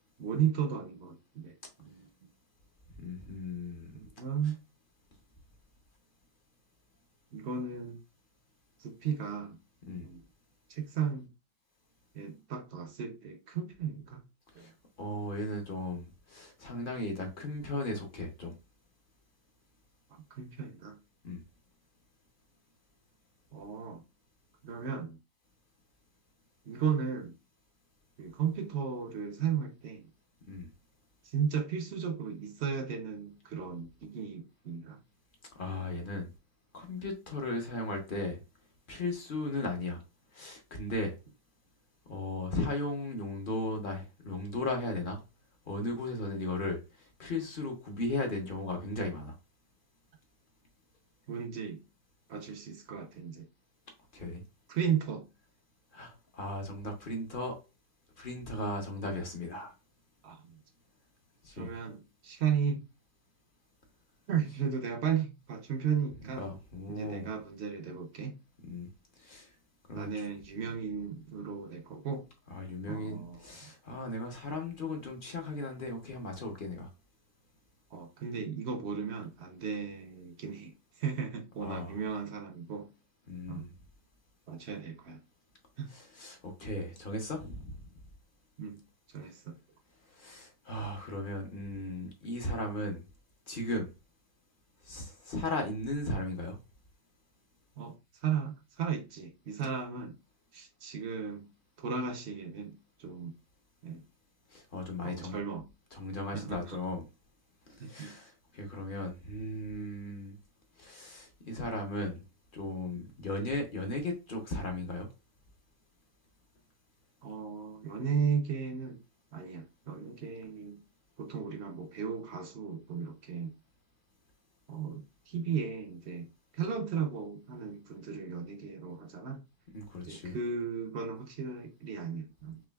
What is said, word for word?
모니터도 아닌 것 같은데. 음, 음. 이거는 부피가 음. 책상에 딱 놨을 때 큰 편인가? 어, 얘는 좀 상당히 일단 큰 편에 속해 좀. 아, 큰 편이다. 음. 어, 그러면 이거는 컴퓨터를 사용할 때 음. 진짜 필수적으로 있어야 되는 그런 기기인가? 아, 얘는 컴퓨터를 사용할 때 필수는 아니야. 근데 어, 사용 용도나 용도라 해야 되나? 어느 곳에서는 이거를 필수로 구비해야 되는 경우가 굉장히 많아. 뭔지 맞출 수 있을 것 같아 이제. 오케이. 프린터. 아, 정답 프린터. 프린터가 정답이었습니다. 아, 그러면 시간이 그래도 내가 빨리 맞춘 편이니까 어, 이제 내가 문제를 내볼게. 음. 나는 유명인으로 낼 거고. 아, 유명인. 어... 아, 내가 사람 쪽은 좀 취약하긴 한데 오케이, 한번 맞춰볼게 내가. 어, 근데 이거 모르면 안 되긴 해. 워낙 아. 유명한 사람이고. 음. 어, 맞춰야 될 거야. 오케이, 정했어? 응, 정했어. 아, 그러면 음, 이 사람은 지금 살아 있는 사람인가요? 어, 살아 살아 있지. 이 사람은 지금 돌아가시기에는 좀, 네. 어, 좀 많이 정, 젊어. 정정하시다 좀. 오케이, 그러면 음, 이 사람은 좀 연예 연예계 쪽 사람인가요? 어, 연예계는 아니야. 연예계는 보통 우리가 뭐 배우, 가수 뭐 이렇게 어, 티비에 이제 탤런트라고 하는 분들을 연예계로 하잖아. 음, 그렇지. 그거는 확실히 아니야.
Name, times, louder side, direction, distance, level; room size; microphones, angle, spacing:
voice 1, 0.2-2.1 3.9-4.6 7.3-8.0 8.8-9.6 10.0-10.2 10.7-11.3 12.1-14.2 14.5-14.7 20.1-21.0 23.5-24.0 24.6-25.2 26.7-27.3 28.2-30.1 31.2-35.0 51.3-51.8 52.3-53.5 54.7-55.3 60.2-60.6 61.6-62.9 64.3-66.4 66.9-68.4 69.9-72.2 72.9-73.7 77.9-82.9 83.5-83.7 84.5-85.2 85.8-85.9 88.6-88.8 89.1-89.6 97.8-98.0 98.2-100.2 100.5-101.5 101.8-103.3 103.8-104.0 105.0-105.7 106.3-106.8 107.8-108.2 117.2-119.0 119.3-120.8 121.2-123.5 124.7-126.3 126.5-129.4 130.0-132.6, right 7 dB, 60° right, 0.7 m, -35 dB
voice 2, 3.0-4.0 4.4-4.5 9.8-10.1 14.6-14.7 15.0-18.6 21.2-21.4 30.5-30.7 35.5-36.3 36.7-38.4 38.9-40.0 40.3-41.2 42.1-45.2 45.7-49.4 54.1-54.4 55.9-57.6 58.2-59.7 61.4-61.7 66.4-67.3 68.7-68.9 69.2-69.5 69.9-70.3 72.5-76.9 81.6-82.0 83.3-83.7 85.9-87.7 90.1-93.0 93.5-93.9 94.8-96.6 104.5-105.4 105.9-107.0 107.8-110.4 110.8-112.2 112.5-115.1 129.7-130.4, left 2 dB, 45° left, 0.7 m, -36 dB
6.0 x 2.5 x 2.3 m
omnidirectional pair, 1.8 m